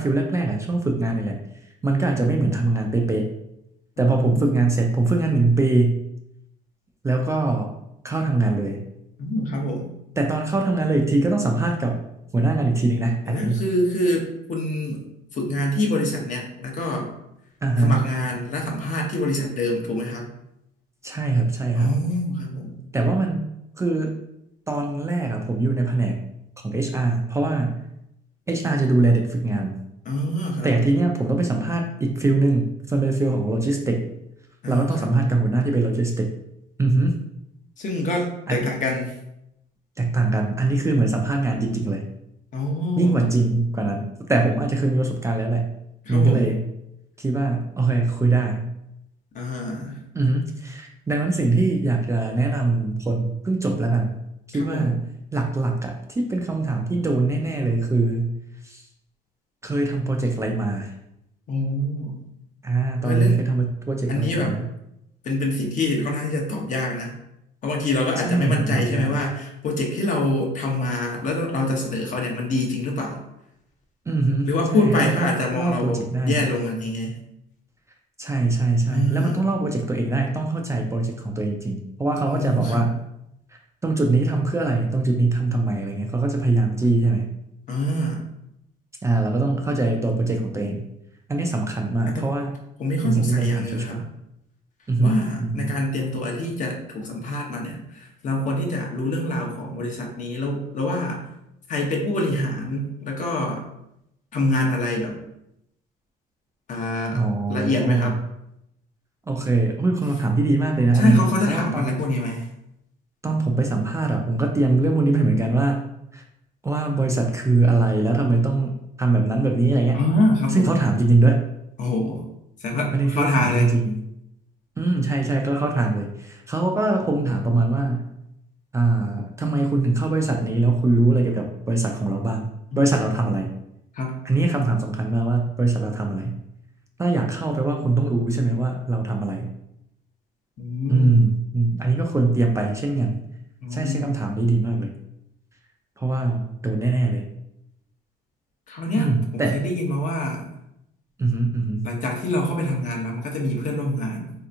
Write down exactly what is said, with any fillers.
ฟิลแรกๆช่วงฝึกงานนี่แหละมันก็อาจจะไม่เหมือนทำงานเป๊ะๆแต่พอผมฝึกงานเสร็จผมฝึกงานหนึ่งปีแล้วก็เข้าทำงานเลยครับผมแต่ตอนเข้าทำงานเลยอีกทีก็ต้องสัมภาษณ์กับหัวหน้างานอีกทีนึงนะอันนี้คือคือคุณฝึกงานที่บริษัทเนี้ยแล้วก็สมัครงานและสัมภาษณ์ที่บริษัทเดิมถูกไหมครับใช่ครับใช่ครับครับผมแต่ว่ามันคือตอนแรกอะผมอยู่ในแผนกของ เอช อาร์ เพราะว่า เอช อาร์ จะดูแลเด็กฝึกงานแต่ทีเนี้ยผมต้องไปสัมภาษณ์อีกฟิลหนึ่งมันเป็นฟิลของโลจิสติกเราก็ต้องสัมภาษณ์กับหัวหน้าที่เป็นโลจิสติกอือฮึซึ่งก็แตกต่างกันแตกต่างกันอันนี้คือเหมือนสัมภาษณ์งานจริงๆเลยยิ่งกว่าจริงกว่านั้นแต่ผมอาจจะเคยมีประสบการณ์แล้วแหละก็เลยคิดว่าโอเคคุยได้อ่าอือดังนั้นสิ่งที่อยากจะแนะนำคนเพิ่งจบแล้วกันคิดว่าหลักๆอ่ะที่เป็นคำถามที่โดนแน่ๆเลยคือเคยทำโปรเจกต์อะไรมาอ๋ออ่าตอนนี้เคยทำโปรเจกต์อันนี้แบบเป็นเป็นสิ่งที่ค่อนข้างที่จะตอบยากนะเพราะบางทีเราก็อาจจะไม่มั่นใจใช่ไหมว่าโปรเจกต์ที่เราทำมาแล้วเราจะเสนอเขาเนี่ยมันดีจริงหรือเปล่าหรือว่าพูดไปเขาอาจจะมองเราแย่ลงอย่างเงี้ยใช่ใช่ใช่แล้วมันต้องเล่าโปรเจกต์ตัวเองได้ต้องเข้าใจโปรเจกต์ของตัวเองจริงเพราะว่าเขาก็จะบอกว่าตรงจุดนี้ทำเพื่ออะไรตรงจุดนี้ทำทำไมอะไรเงี้ยเขาก็จะพยายามจี้ใช่ไหมอ่าอ่าเราก็ต้องเข้าใจตัวโปรเจกต์ของตัวเองอันนี้สำคัญมากเพราะว่าผมมีข้อสงสัยอย่างหนึ่งครับว่าในการเตรียมตัวที่จะถูกสัมภาษณ์มาเนี่ยเราควรที่จะรู้เรื่องราวของบริษัทนี้แล้วแล้วว่าใครเป็นผู้บริหารแล้วก็ทำงานอะไรแบบอ่าละเอียดไหมครับโอเคโอ้ยคำถามที่ดีมากเลยนะใช่เขาเขาจะถามอะไรพวกนี้ไหมตอนผมไปสัมภาษณ์อ่ะผมก็เตรียมเรื่องพวกนี้ไปเหมือนกันว่าว่าบริษัทคืออะไรแล้วทำไมต้องทำแบบนั้นแบบนี้อะไรเงี้ยซึ่งเขาถามจริงๆด้วยโอ้โหแสดงว่าไม่ได้เขาถามเลยจริงอืมใช่ใช่ก็เข้าทางเลยเขาก็คงถามประมาณว่าอ่าทำไมคุณถึงเข้าบริษัทนี้แล้วคุณรู้อะไรเกี่ยวกับบริษัทของเราบ้างบริษัทเราทำอะไรครับอันนี้คำถามสำคัญมากว่าบริษัทเราทำอะไรถ้าอยากเข้าแปลว่าคุณต้องรู้ใช่ไหมว่าเราทำอะไรอืมอืมอันนี้ก็ควรเตรียมไปเช่นกันใช่ใช่คำถามนี้ดีมากเลยเพราะว่าโดนแน่ๆเลยคราวนี้ผมเคยได้ยินมาว่าหลังจากที่เราเข้าไปทำงานมามันก็จะมีเพื่อนร่วมงาน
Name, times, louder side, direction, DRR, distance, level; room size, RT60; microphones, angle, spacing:
voice 1, 0.0-1.4 1.8-3.3 4.0-6.0 7.0-7.7 8.0-8.8 10.2-12.0 12.3-13.6 17.6-18.0 21.0-22.0 22.9-23.4 23.8-24.1 24.7-26.2 26.6-27.8 28.5-29.8 30.6-34.1 34.7-36.3 36.8-37.2 38.5-38.6 40.0-42.0 43.0-45.7 46.1-46.7 47.2-48.7 50.1-54.2 54.5-55.0 55.3-58.3 58.6-58.9 59.6-60.9 62.6-64.7 68.2-69.2 74.1-76.4 78.2-83.0 83.5-87.3 89.0-90.8 91.3-92.5 93.0-94.1 94.9-95.7 107.1-108.1 109.3-111.9 113.2-115.8 116.1-116.2 116.6-118.7 119.0-120.0 120.5-121.4 122.9-124.0 124.8-128.1 128.7-133.5 134.2-136.4 137.0-139.5 140.9-143.3 143.7-145.0 146.0-147.3 148.9-149.6 151.2-151.9, right 3 dB, 15° right, 2 dB, 0.3 m, -22 dB
voice 2, 4.0-4.5 9.2-9.9 13.3-15.0 15.3-17.1 17.8-20.3 21.7-22.8 30.0-30.7 34.6-35.1 37.8-39.1 42.5-43.3 46.1-46.5 49.3-50.0 54.5-54.9 61.5-62.2 63.0-63.4 64.1-64.6 65.2-67.2 67.6-73.2 74.4-77.1 78.9-79.5 82.3-82.8 87.7-88.2 89.4-89.5 92.0-92.3 92.8-94.0 95.0-101.2 101.7-103.6 104.3-105.2 106.7-107.2 107.5-108.2 110.9-112.5 119.9-120.7 121.8-122.2 122.6-123.7 132.7-133.1 133.9-134.2 140.6-141.2 143.6-144.2 148.7-150.5 151.8-154.3, left 1 dB, 50° left, 1 dB, 0.8 m, -25 dB
3.3 x 2.8 x 2.5 m, 0.82 s
cardioid pair, 110°, 17 cm